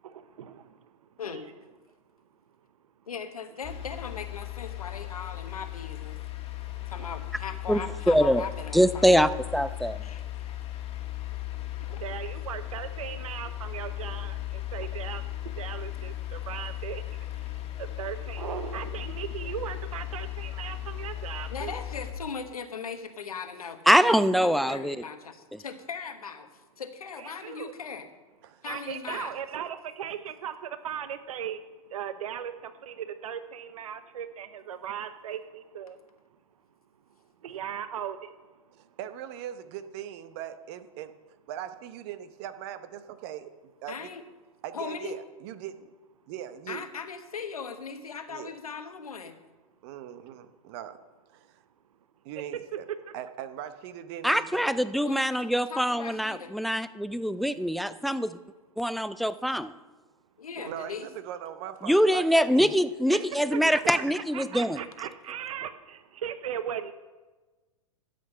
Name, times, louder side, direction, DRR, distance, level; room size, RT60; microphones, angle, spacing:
voice 1, 0.0-0.9 1.2-1.4 6.7-7.1 11.7-21.8 27.2-27.7 28.6-31.6 31.9-36.0 37.4-38.5 63.1-63.2 63.5-66.9, right 9 dB, 70° right, 12 dB, 0.7 m, -38 dB
voice 2, 3.1-6.2 6.9-9.2 10.0-10.8 11.7-12.0 21.5-23.8 24.1-26.5 26.8-28.1 28.6-29.3 43.9-44.2 44.7-45.2 46.7-49.3 55.0-56.5 60.4-61.1, left 6 dB, 85° left, 8 dB, 1.3 m, -39 dB
sound 1, 3.6-22.1, left 15 dB, 30° left, 1.6 m, -37 dB
voice 3, 8.1-8.4 8.7-10.0 23.9-25.0 54.2-58.3 58.8-59.7 61.8-64.8, equal, ahead, 14 dB, 0.3 m, -23 dB
voice 4, 38.8-41.1 41.5-43.5 43.8-44.1 44.6-45.9 46.3-46.8 48.3-48.5 49.8-51.0 51.3-51.5 52.3-52.8 53.1-54.6 60.6-62.6 63.2-64.2, right 11 dB, 45° right, 11 dB, 0.9 m, -40 dB
12.5 x 7.8 x 5.7 m, 1.2 s
hypercardioid pair, 105°, 18 cm